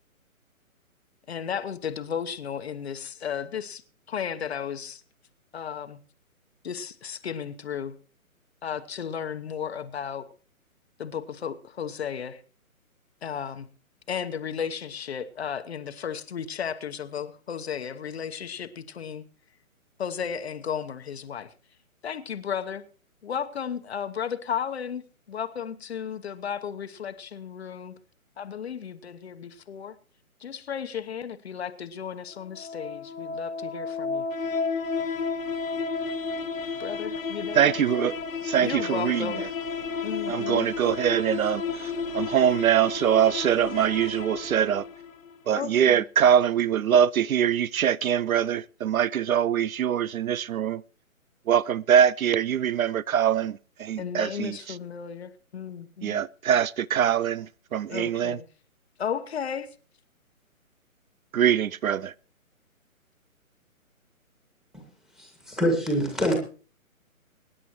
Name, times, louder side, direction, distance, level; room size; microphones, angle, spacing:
voice 1, 1.3-3.8 4.1-5.0 5.5-6.0 6.6-7.9 8.6-10.2 11.0-12.4 13.2-13.7 14.1-19.2 20.0-21.5 22.0-22.8 23.2-25.0 25.3-27.9 28.4-29.9 30.4-34.3 36.8-37.7 38.6-39.4 40.0-40.7 45.5-46.0 54.0-56.2 57.9-58.5 59.0-59.7, left 8 dB, 45° left, 1.0 m, -34 dB
sound 1, 32.4-45.3, left 5 dB, 65° left, 1.3 m, -32 dB
voice 2, 37.5-38.1 38.4-39.3 40.3-44.9 45.5-50.8 51.5-54.6 56.0-58.4 61.3-62.1, right 9 dB, 75° right, 0.5 m, -23 dB
voice 3, 65.2-66.4, equal, ahead, 1.9 m, -25 dB
24.0 x 10.0 x 3.0 m
figure-of-eight pair, 145°, 43 cm